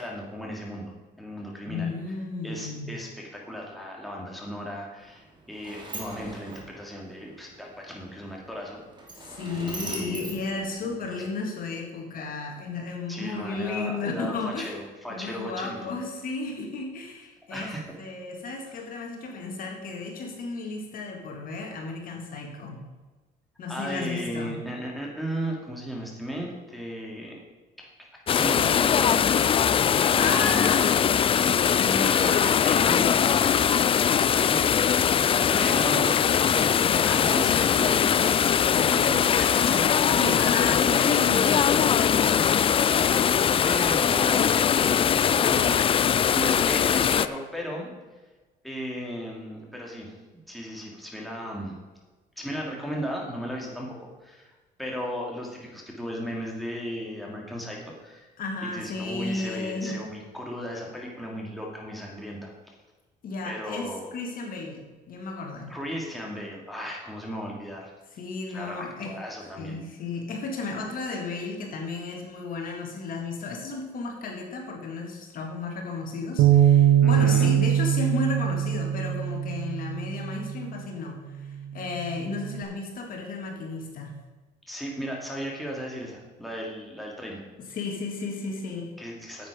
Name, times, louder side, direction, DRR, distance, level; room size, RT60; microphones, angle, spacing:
voice 1, 0.0-1.9 2.4-8.8 9.9-10.2 10.8-11.2 13.1-15.9 17.5-17.8 23.7-27.4 27.8-29.3 30.1-30.7 32.0-35.1 35.6-38.2 38.8-40.1 43.6-47.9 48.6-50.1 50.5-51.7 52.4-54.5 54.8-58.3 58.7-62.5 63.5-64.1 65.7-67.9 68.5-69.8 77.0-77.5 84.7-87.4 89.0-89.5, equal, ahead, -3 dB, 2.7 m, -36 dB
voice 2, 1.7-2.9 9.1-14.8 15.1-22.8 23.6-24.6 30.1-30.9 31.7-32.4 35.3-35.7 40.2-42.6 58.4-60.0 63.2-64.8 65.1-65.7 68.2-69.2 69.6-84.1 87.6-88.9, left 3 dB, 55° left, 2 dB, 2.0 m, -33 dB
Sliding door, 5.0-11.4, right 2 dB, 25° right, 2.7 m, -42 dB
sound 1, 28.3-47.3, left 8 dB, 35° left, 0.4 m, -21 dB
Bass guitar, 76.4-80.8 81.5-82.6, right 10 dB, 85° right, 0.9 m, -23 dB
9.9 x 8.2 x 5.1 m, 1.3 s
cardioid pair, 110°, 17 cm